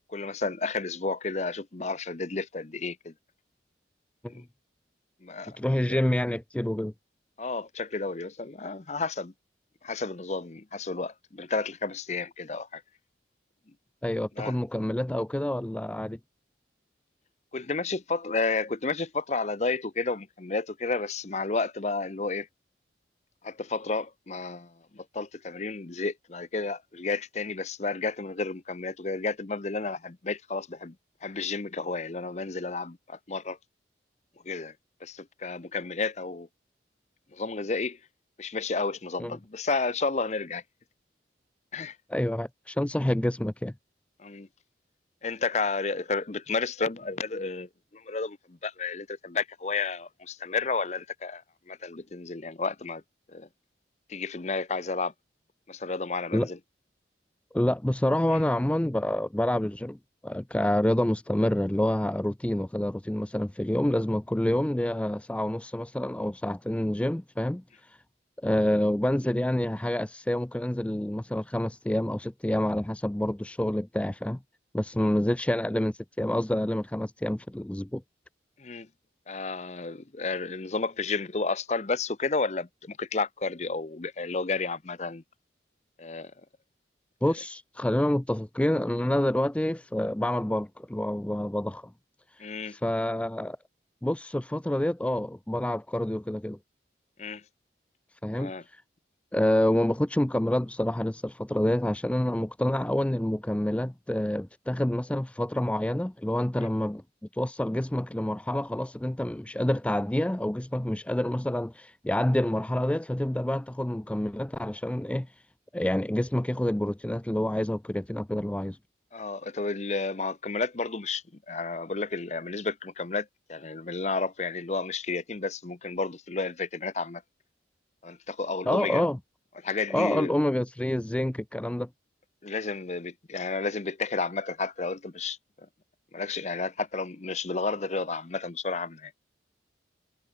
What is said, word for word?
كل مثلا اخر اسبوع كده اشوف بعرف ديد ليفت قد ايه كده. ما- بتروح الجيم يعني كتير وكده؟ اه بشكل دوري مثلا، آه، حسب حسب النظام، حسب الوقت، من ثلاث لخمس ايام كده او حاجه. ايوه، بتاخد آه. مكملات او كده ولا عادي؟ كنت ماشي في فتره آه، كنت ماشي في فتره على دايت وكده ومكملات وكده، بس مع الوقت بقى اللي هو ايه، قعدت فتره ما بطلت تمرين، زهقت بعد كده رجعت تاني، بس بقى رجعت من غير المكملات وكده، رجعت بمبدأ اللي انا بحب، بقيت خلاص بحب بحب الجيم كهوايه، اللي انا بنزل العب اتمرن وكده، بس كمكملات او نظام غذائي مش ماشي قوي، مش مظبط، مم. بس ان شاء الله هنرجع. ايوه، عشان صحة جسمك يعني. أم، انت كا- ك- بتمارس رياضه رياضة- نوع من الرياضه محبه اللي انت بتحبها كهوايه مستمره، ولا انت ك- عامه بتنزل يعني وقت ما تيجي في دماغك عايز العب مثلا رياضه معينه لا، بنزل؟ لا، بصراحة وانا عموما ب- بلعب الجيم كرياضة مستمرة، اللي هو روتين واخدها روتين، مثلا في اليوم لازم كل يوم ليها ساعة ونص مثلا أو ساعتين جيم، فاهم؟ أه وبنزل يعني حاجة أساسية، ممكن أنزل مثلا خمس أيام أو ست أيام على حسب برضو الشغل بتاعي، فاهم؟ بس ما منزلش يعني أقل من ست أيام، قصدي أقل من خمس أيام في الأسبوع. مم. آه آه، نظامك في الجيم بتبقى اثقال بس وكده، ولا بت- ممكن تلعب كارديو او ج- اللي هو جري عامه؟ آه آه، بص، خلينا متفقين إن أنا دلوقتي في بعمل بالك، اللي هو ب- بضخم. مم. ف بص، الفترة ديت اه بلعب كارديو كده كده، مم. فاهم؟ تمام. أه وما باخدش مكملات بصراحة لسه الفترة ديت، عشان أنا مقتنع أوي إن المكملات أه بتتاخد مثلا في فترة معينة، اللي هو أنت مم. لما بتوصل جسمك لمرحلة خلاص اللي أنت مش قادر تعديها، أو جسمك مش قادر مثلا يعدي المرحلة ديت، فتبدأ بقى تاخد مكملات علشان إيه؟ يعني جسمك ياخد البروتينات اللي هو عايزها والكرياتين أو كده اللي هو عايزه. اه طب ال- مع الكمالات برضو مش، يعني بقول لك ال- بالنسبه للمكملات، يعني من اللي انا اعرفه يعني اللي هو مش كرياتين بس، ممكن برضو في اللي هو الفيتامينات عامه انت تاخد، او اه، الاوميجا اه، الحاجات اه، دي الأوميجا ثلاثة، الزنك، الكلام ده. لازم بت... يعني لازم بيتاخد عامه، حتى لو انت مش مالكش يعني، حتى لو مش بالغرض الرياضه عامه بصوره عامه يعني.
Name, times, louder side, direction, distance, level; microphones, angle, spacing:
voice 1, 0.1-3.1 4.3-4.4 5.2-5.6 5.8-6.0 7.4-9.3 9.8-12.8 14.4-14.6 17.5-22.5 23.4-31.0 31.2-33.6 34.4-34.7 35.0-36.5 37.3-38.0 38.4-40.6 41.7-42.0 44.2-44.5 45.2-53.0 53.3-53.5 54.1-55.1 55.7-56.6 75.0-75.1 78.6-78.9 79.3-85.2 86.0-86.3 92.4-92.8 97.2-97.4 98.3-98.6 119.1-127.2 128.0-129.0 129.6-130.4 132.4-135.4 136.1-139.1, left 4 dB, 35° left, 0.7 m, -31 dB
voice 2, 5.6-6.9 14.0-16.2 39.2-39.4 42.1-43.7 56.3-56.5 57.5-60.0 60.2-68.0 68.4-74.4 74.7-78.0 87.2-91.9 92.7-93.6 94.0-96.6 98.2-98.8 99.3-107.0 107.3-115.3 115.7-118.8 128.7-129.2 129.9-131.9, left 1 dB, 5° left, 0.3 m, -27 dB
head